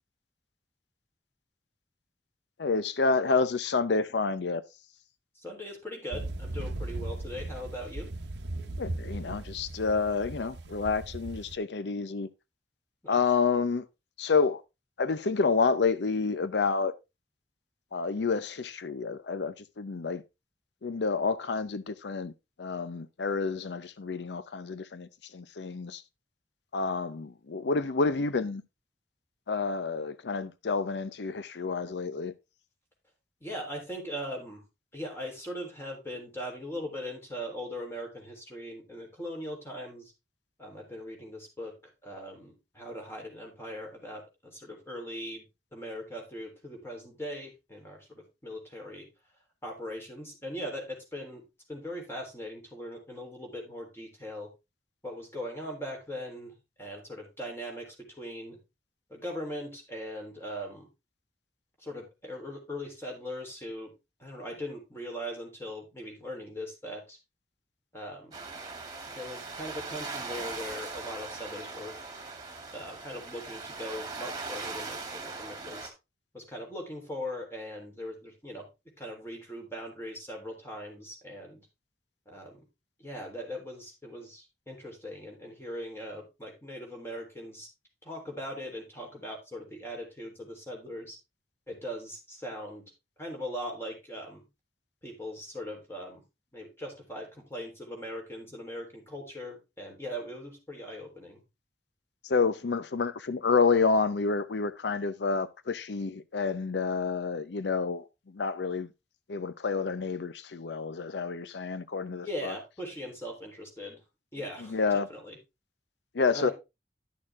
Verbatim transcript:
Hey Scott, how's this Sunday find you? Sunday is pretty good. I'm doing pretty well today. How about you? You know, just uh, you know, relaxing, just taking it easy. Nice. Um, so I've been thinking a lot lately about uh, U S history. I, I've, I've just been like into all kinds of different um, eras, and I've just been reading all kinds of different interesting things. Um, wh- what have you What have you been uh, kind of delving into history wise lately? Yeah, I think um yeah, I sort of have been diving a little bit into older American history in the colonial times. Um, I've been reading this book, um, How to Hide an Empire, about a sort of early America through through the present day in our sort of military operations. And yeah, that it's been it's been very fascinating to learn in a little bit more detail what was going on back then and sort of dynamics between the government and um, sort of early settlers who I don't know. I didn't realize until maybe learning this that um, there was kind of a tension there where a lot of settlers were uh, kind of looking to go much further than the government was was kind of looking for, and there was there's, you know it kind of redrew boundaries several times, and um, yeah, that that was it was interesting, and, and hearing uh, like Native Americans talk about it and talk about sort of the attitudes of the settlers, it does sound kind of a lot like um, people's sort of um, maybe justified complaints of Americans and American culture, and yeah, it was pretty eye opening. So from from from early on, we were we were kind of uh, pushy and uh, you know not really able to play with our neighbors too well. Is that is that what you're saying, according to this book? Yeah, pushy and self interested. Yeah, Yeah, definitely. yeah. Uh, So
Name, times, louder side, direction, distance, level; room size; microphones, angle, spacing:
voice 1, 2.6-4.6 8.8-12.3 13.1-13.9 14.2-14.6 15.0-16.9 17.9-20.2 20.8-22.3 22.6-26.0 26.7-28.6 29.5-32.3 102.2-108.9 109.3-112.5 114.6-115.1 116.1-116.5, left 4 dB, 80° left, 0.6 m, -29 dB
voice 2, 5.4-8.1 13.0-13.2 33.4-34.6 34.9-40.1 40.6-41.7 42.0-45.4 45.7-49.1 49.6-51.4 51.7-54.5 55.0-58.6 59.1-60.9 61.8-63.9 64.2-67.2 67.9-68.4 69.1-72.0 72.7-75.9 76.3-78.7 79.0-81.7 82.3-82.6 83.0-87.7 88.0-91.2 91.7-92.9 93.2-94.4 95.0-96.2 96.5-101.4 112.2-114.0 114.3-115.4 116.3-116.5, equal, 15° left, 3.4 m, -40 dB
sound 1, 6.1-11.6, right 2 dB, 80° right, 0.9 m, -38 dB
sound 2, 68.3-75.9, right 3 dB, 25° right, 2.2 m, -40 dB
11.5 x 6.6 x 3.5 m
head